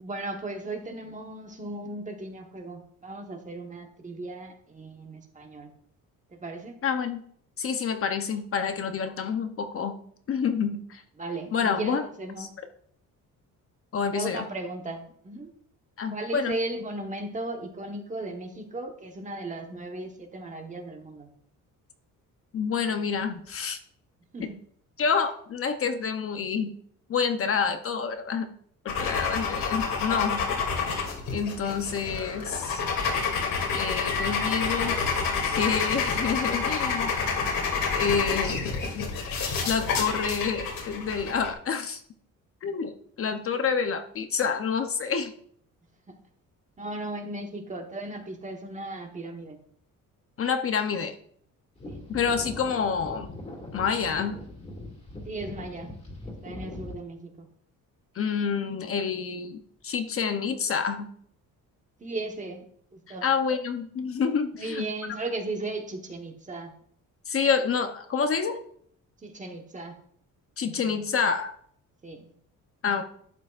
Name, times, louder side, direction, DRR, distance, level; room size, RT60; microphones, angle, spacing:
voice 1, 0.0-5.7 6.3-6.8 11.2-12.5 14.1-15.5 16.1-21.3 24.3-24.6 46.1-46.2 46.8-49.6 51.9-52.0 55.2-55.9 56.3-57.5 62.0-62.7 62.9-63.3 64.6-66.7 69.2-70.0 72.0-72.3, right 2 dB, 20° right, 4 dB, 1.2 m, -36 dB
voice 2, 6.8-7.2 7.6-9.9 10.3-11.0 11.5-12.1 12.4-12.5 13.9-14.5 16.0-16.6 22.5-23.8 24.4-24.5 25.0-26.7 27.1-28.5 28.8-30.4 31.3-32.8 33.7-35.0 35.4-37.1 37.9-39.1 39.6-42.0 42.6-45.3 50.4-51.2 52.1-53.3 53.7-54.4 58.1-61.1 63.2-64.9 67.3-68.6 70.6-71.5 72.8-73.0, left 6 dB, 40° left, 7 dB, 0.7 m, -28 dB
sound 1, 28.9-41.5, left 5 dB, 75° left, 2.7 m, -28 dB
sound 2, 51.8-56.9, left 1 dB, 20° left, 2.4 m, -41 dB
12.0 x 8.3 x 2.5 m, 0.62 s
cardioid pair, 145°, 33 cm